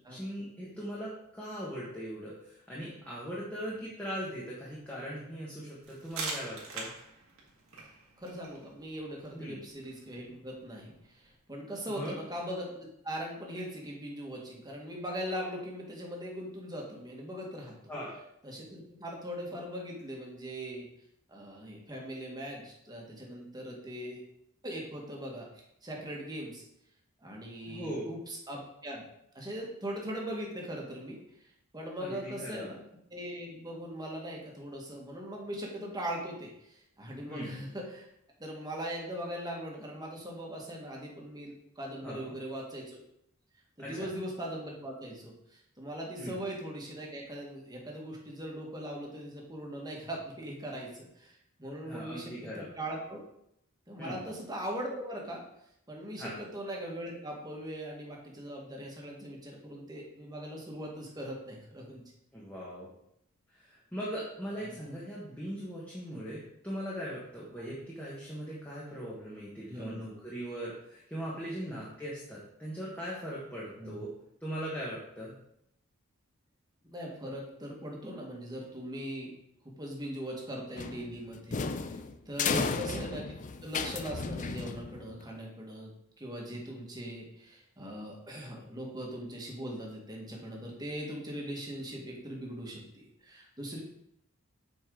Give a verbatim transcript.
आणि हे तुम्हाला का आवडतं एवढं? आणि आवडतं की त्रास देतं? काही कारणही असू शकतं. तुम्हाला काय वाटतं? खरं सांगू का? मी एवढं खरं तर हं. वेब सीरीज किंवा हे बघत नाही. पण कसं होतं ना, मग? का बघत नाही? कारण पण हेच आहे की बिंज वॉचिंग. कारण मी बघायला लागलो की मी त्याच्यामध्ये गुंतून जातो मी आणि बघत राहतो. हां. तसे तर फार थोडेफार बघितले म्हणजे अ, हे फॅमिली मॅन, त्याच्यानंतर ते एक होतं बघा सेक्रेड गेम्स हो. आणि ऊप्स अप कॅप असे थोडे-थोडे बघितले खरं तर मी. पण मग अगदी कसं आहे खरं. ना, ते बघून मला नाही का थोडंसं म्हणून मग मी शक्यतो टाळतो ते. आणि मग हं. तर मला एकदा बघायला लागलो ना, कारण माझा स्वभाव कसा आहे ना, आधी पण मी कादंबरी हां. वगैरे वाचायचो. तर अच्छा. दिवस-दिवस कादंबरी वाचायचो. तर मला ती हं. सवय थोडीशी नाही का एखाद्या एखाद्या गोष्टी जर डोकं लावलं तर तिचं पूर्ण नाही का आपलं हे करायचं. म्हणून हां, मग मी अगदी शक्यतो खरं. टाळतो. तर मला हं. तसं तर आवडतं बरं का, पण मी हां. शक्यतो नाही का वेळेत अपव्यय आणि बाकीच्या जबाबदाऱ्या या सगळ्यांचा विचार करून ते मी बघायला सुरुवातच करत नाही खरं म्हणजे. वॉव! मग मला एक सांगा, ह्या बिंज वॉचिंगमुळे तुम्हाला काय वाटतं, वैयक्तिक आयुष्यामध्ये काय प्रॉब्लेम येतील किंवा हं, नोकरीवर किंवा आपले जे नाते असतात, त्यांच्यावर काय फरक हं. पडतो? तुम्हाला काय वाटतं? नाही फरक तर पडतो ना, म्हणजे जर तुम्ही खूपच बिंज वॉच करताय डेलीमध्ये, तर मग कसं आहे ना, की तुमचं लक्ष नसणार जेवणाकडं, खाण्याकडं किंवा जे तुमचे अ, लोकं तुमच्याशी बोलतात आहेत त्यांच्याकडं, तर ते तुमचे रिलेशनशिप एकतर बिघडू शकते. दुसरी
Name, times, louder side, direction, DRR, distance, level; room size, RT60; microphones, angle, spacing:
voice 1, 0.1-6.9 9.3-9.6 11.9-12.2 17.9-18.1 27.7-28.1 32.0-32.7 37.3-37.5 42.0-42.3 43.8-44.1 46.2-46.4 51.8-52.7 54.0-54.2 56.2-56.3 62.3-62.9 63.6-74.1 74.4-75.3 82.5-82.7, equal, 5° left, -7 dB, 1.5 m, -39 dB
sound 1, 5.8-11.4, right 3 dB, 65° right, 1.9 m, -44 dB
voice 2, 8.2-17.8 18.4-20.9 21.3-24.2 24.6-25.5 25.8-26.6 27.2-29.1 29.3-31.2 31.7-32.8 33.1-38.1 38.4-43.0 43.8-53.2 53.9-55.4 55.9-62.0 64.6-64.8 69.7-70.0 73.8-74.0 76.9-79.3 79.6-82.0 82.3-93.8, equal, 20° right, -1 dB, 1.7 m, -40 dB
sound 2, 80.8-85.2, left 5 dB, 35° left, 0.4 m, -34 dB
7.9 x 5.4 x 3.9 m, 0.77 s
head